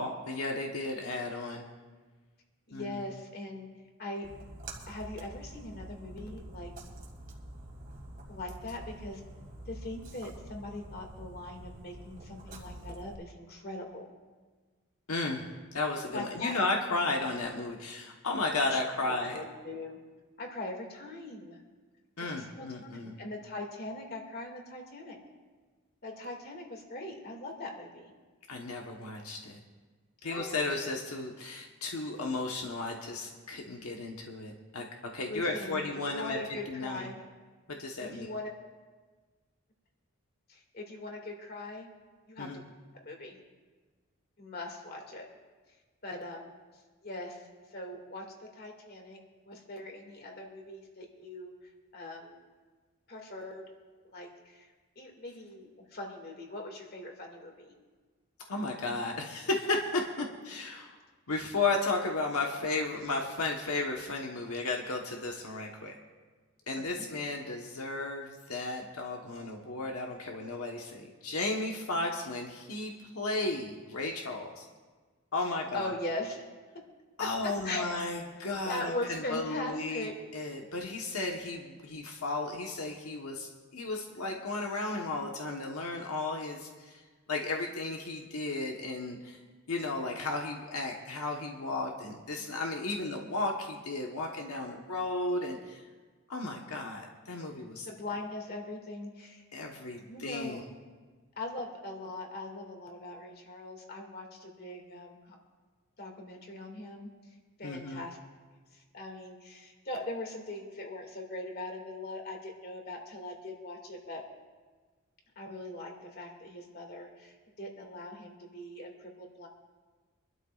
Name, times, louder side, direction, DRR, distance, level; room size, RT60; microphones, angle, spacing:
voice 1, 0.0-1.6 2.7-3.0 15.1-15.4 15.7-19.4 22.2-23.1 28.5-29.6 30.2-34.9 35.1-36.4 36.7-37.1 37.7-38.3 42.4-42.6 58.5-61.0 61.3-66.0 66.7-74.7 75.3-75.9 77.2-87.0 87.3-89.4 89.7-95.8 96.3-97.9 99.5-100.6 107.6-108.0, left 2 dB, 85° left, 1 dB, 1.2 m, -34 dB
voice 2, 2.7-3.7 4.0-4.3 4.9-6.7 8.3-9.2 9.7-14.1 16.1-16.6 18.7-20.0 20.4-21.6 22.2-25.2 26.0-28.1 30.2-30.7 35.3-35.9 36.1-37.2 38.0-38.5 40.5-41.9 42.3-42.5 43.0-43.4 44.4-45.3 46.0-46.5 47.0-49.2 49.5-51.5 51.9-52.4 53.1-53.6 54.0-54.7 55.0-57.7 66.7-67.1 75.5-76.4 77.2-77.9 78.7-80.2 97.9-99.4 100.0-100.6 101.3-105.4 106.0-107.1 107.6-108.2 108.7-114.2 115.4-119.5, left 2 dB, 45° left, 1 dB, 2.2 m, -41 dB
Splash splatter, 4.2-13.1, right 1 dB, 40° right, 2.0 m, -47 dB
25.5 x 12.5 x 2.4 m, 1.4 s
head